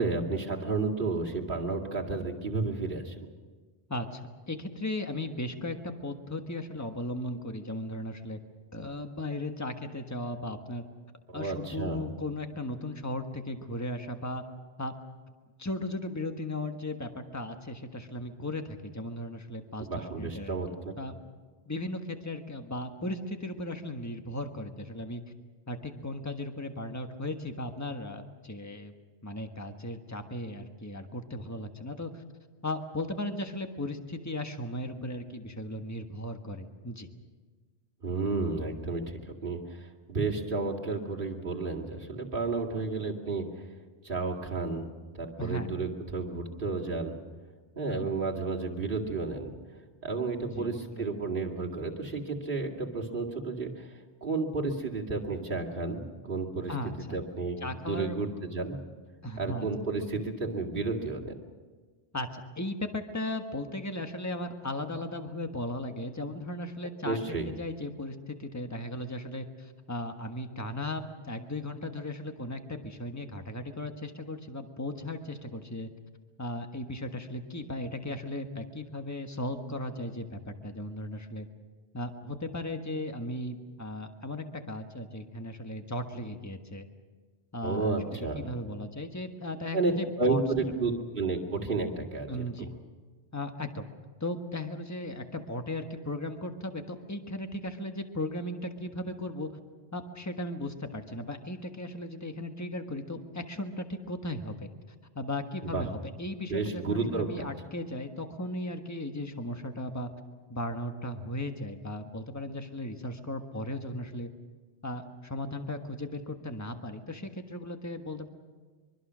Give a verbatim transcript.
এ আপনি সাধারণত সেই বার্নআউট কাটাতে কিভাবে ফিরে আসেন? আচ্ছা। এক্ষেত্রে আমি বেশ কয়েকটা পদ্ধতি আসলে অবলম্বন করি। যেমন ধরেন আসলে আ বাইরে চা খেতে যাওয়া বা আপনার ও আ শুধু আচ্ছা। কোনো একটা নতুন শহর থেকে ঘুরে আসা বা আ ছোট, ছোট বিরতি নেওয়ার যে ব্যাপারটা আছে সেটা আসলে আমি করে থাকি। যেমন ধরেন আসলে পাঁচ বাহ! দশ বেশ মিনিটের এরকম। চমৎকার। আ বিভিন্ন ক্ষেত্রে আরকি বা পরিস্থিতির উপরে আসলে নির্ভর করে যে আসলে আমি আ ঠিক কোন কাজের উপরে বার্ন আউট হয়েছি বা আপনার আ যে মানে কাজের চাপে আরকি আর করতে ভালো লাগছে না। তো আ বলতে পারেন যে আসলে পরিস্থিতি আর সময়ের উপরে আরকি বিষয়গুলো নির্ভর করে। জি। হুম, একদমই ঠিক। আপনি বেশ চমৎকার করেই বললেন যে আসলে বার্নআউট হয়ে গেলে আপনি চাও খান, তারপরে হ্যাঁ, দূরে কোথাও ঘুরতেও যান, হ্যাঁ? এবং মাঝে, মাঝে বিরতিও নেন। এবং এটা জি, পরিস্থিতির উপর নির্ভর করে। তো সেই ক্ষেত্রে একটা প্রশ্ন হচ্ছে হলো যে কোন পরিস্থিতিতে আপনি চা খান? কোন আচ্ছা। পরিস্থিতিতে আপনি চা দূরে খাওয়ার ঘুরতে যান? আর কোন আচ্ছা। পরিস্থিতিতে আপনি বিরতিও নেন? আচ্ছা, এই ব্যাপারটা বলতে গেলে আসলে আমার আলাদা, আলাদাভাবে বলা লাগে। যেমন ধরেন আসলে চা নিশ্চয়ই। খেতে যাই যে পরিস্থিতিতে দেখা গেল যে আসলে আ আমি টানা এক দুই ঘন্টা ধরে আসলে কোনো একটা বিষয় নিয়ে ঘাটাঘাটি করার চেষ্টা করছি বা বোঝার চেষ্টা করছি যে আ এই বিষয়টা আসলে কি? বা এটাকে আসলে আ কিভাবে সলভ করা যায় যে ব্যাপারটা। যেমন ধরেন আসলে আ হতে পারে যে আমি আ এমন একটা কাজ যেখানে আসলে জট লেগে গিয়েছে। আ ও সেটাকে আচ্ছা। কিভাবে বলা যায়? যে আ দেখা মানে গেল যে ভয়ংকর বটস একটু মানে কঠিন একটা কাজ উম জি। এরকম। আ একদম। তো দেখা গেল যে একটা বটে আরকি প্রোগ্রাম করতে হবে। তো এইখানে ঠিক আসলে যে প্রোগ্রামিংটা কিভাবে করব আপ সেটা আমি বুঝতে পারছি না। বা এইটাকে আসলে যদি এখানে ট্রিগার করি তো অ্যাকশনটা ঠিক কোথায় হবে? আ বা কিভাবে বাহ! হবে? এই বেশ বিষয়টা যখন আসলে গুরুতর আমি কাজ। আটকে যাই তখনই আরকি এই যে সমস্যাটা বা বার্ন আউট টা হয়ে যায়। বা বলতে পারেন যে আসলে রিসার্চ করার পরেও যখন আসলে আ সমাধানটা খুঁজে বের করতে না পারি তো সেক্ষেত্রগুলোতে বলতে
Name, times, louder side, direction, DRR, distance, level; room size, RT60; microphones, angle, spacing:
voice 1, 0.0-3.3 11.3-12.1 19.8-20.9 38.0-39.8 40.1-43.4 44.0-44.9 45.1-47.2 47.7-49.5 50.0-53.9 54.2-56.7 57.1-58.8 59.4-61.3 67.0-67.5 87.6-88.5 89.7-89.9 90.2-92.3 92.6-92.7 105.6-105.8 106.5-107.5, right 3 dB, 50° right, -2 dB, 2.5 m, -32 dB
voice 2, 3.9-8.4 8.7-10.8 11.3-14.4 14.8-14.9 15.6-20.5 21.0-21.1 21.7-25.2 25.7-28.9 29.2-32.2 32.6-37.1 45.4-45.7 47.9-48.1 50.4-51.0 56.7-57.2 57.6-58.2 59.2-59.7 62.1-67.2 67.6-75.9 76.4-81.5 81.9-86.8 87.5-88.0 88.4-90.4 92.3-92.7 93.3-93.9 94.2-99.5 99.9-104.7 105.1-110.1 110.5-114.3 114.8-118.3, left 1 dB, 15° left, 5 dB, 1.4 m, -36 dB
24.0 x 23.5 x 6.3 m, 1.4 s
omnidirectional pair, 1.2 m